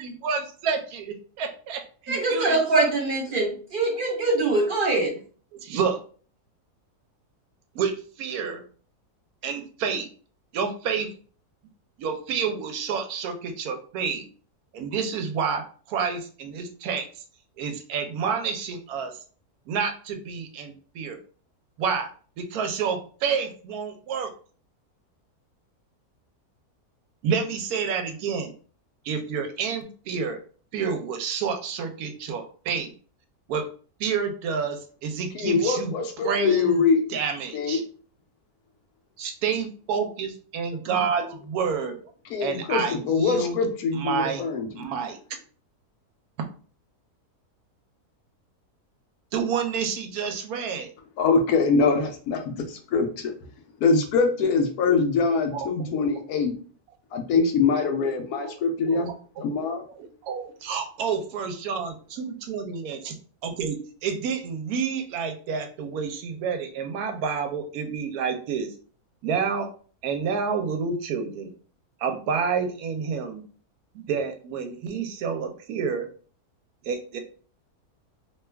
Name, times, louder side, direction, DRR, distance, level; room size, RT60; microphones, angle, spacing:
voice 1, 0.0-2.9 5.5-6.0 7.7-8.6 9.4-10.1 10.5-11.1 12.0-14.3 14.7-15.6 15.9-17.2 17.6-19.2 19.7-21.2 21.8-22.1 22.4-24.3 27.2-28.5 29.0-30.4 30.7-32.9 33.5-33.7 34.0-36.8 37.1-37.8 39.2-42.1 42.4-43.6 43.9-44.4 44.8-45.2 49.3-50.9 55.5-56.0 58.4-58.5 58.9-59.1 60.0-63.1 63.4-68.7 69.2-69.7 70.0-71.5 72.0-73.4 73.9-76.1 76.8-77.2, right 6 dB, 75° right, 6 dB, 1.0 m, -29 dB
voice 2, 2.1-5.1, right 2 dB, 40° right, -1 dB, 1.0 m, -23 dB
voice 3, 35.3-37.2 37.5-37.8 42.3-44.7 51.2-53.3 53.8-56.6 57.1-59.1 59.4-59.8, left 4 dB, 75° left, 5 dB, 1.1 m, -23 dB
2.9 x 2.2 x 3.3 m, 0.41 s
omnidirectional pair, 1.7 m